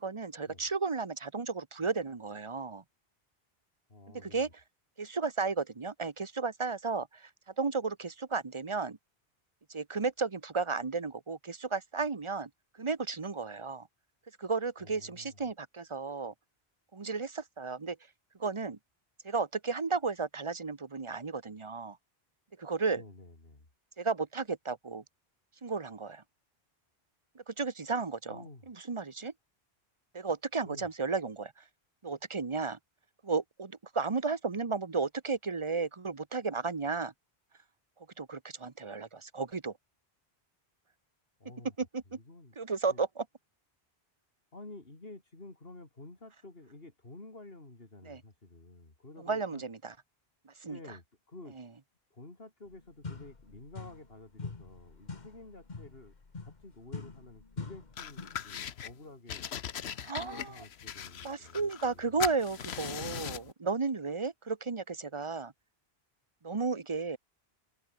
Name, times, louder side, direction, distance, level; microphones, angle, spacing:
voice 1, 0.0-2.8 4.1-4.5 5.0-7.3 7.6-9.0 9.7-13.9 14.4-16.3 16.9-18.0 18.4-18.8 19.2-22.0 22.6-23.0 24.0-25.0 25.6-26.2 27.3-29.3 30.1-31.7 32.0-32.8 33.2-37.1 38.0-39.8 41.8-42.2 42.6-43.3 48.0-48.2 49.2-49.9 50.4-51.0 51.5-51.7 60.0-60.6 61.2-65.5 66.4-67.2, right 4 dB, 30° right, 1.1 m, -34 dB
voice 2, 3.9-4.5 14.8-15.4 22.9-23.7 28.3-28.6 30.7-30.9 41.4-41.7 42.1-42.6 42.9-43.0 44.5-49.6 50.7-51.6 52.1-59.5 60.2-62.2, left 2 dB, 70° left, 4.0 m, -51 dB
sound 1, 52.7-52.8 53.0-54.1 54.4-58.5, left 4 dB, 45° left, 1.7 m, -44 dB
sound 2, 58.0-58.9 59.3-61.9 62.2-63.5, left 9 dB, 85° left, 1.1 m, -39 dB
omnidirectional pair, 1.0 m